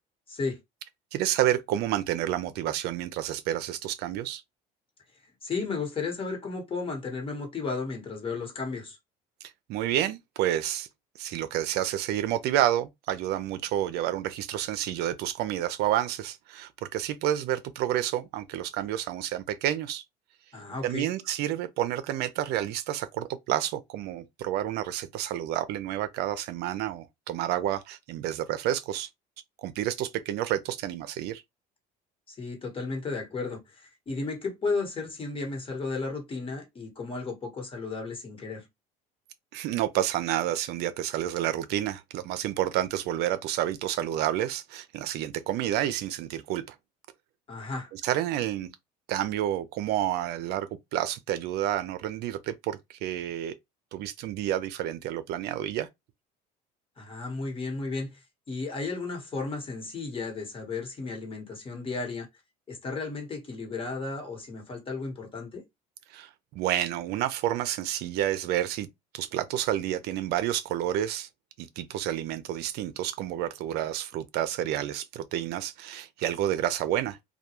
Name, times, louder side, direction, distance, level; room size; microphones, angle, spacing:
voice 1, 0.3-0.6 5.4-9.0 20.5-21.1 32.3-38.7 47.5-47.9 57.0-62.3 62.7-65.6, left 4 dB, 30° left, 1.2 m, -34 dB
voice 2, 1.1-4.4 9.7-10.9 11.2-20.0 20.8-29.1 29.6-31.4 39.5-46.6 47.9-48.7 49.1-53.5 53.9-55.9 66.1-68.9 69.1-71.3 71.6-77.2, right 12 dB, 65° right, 0.4 m, -29 dB
2.3 x 2.2 x 2.9 m
supercardioid pair, 95°, 18 cm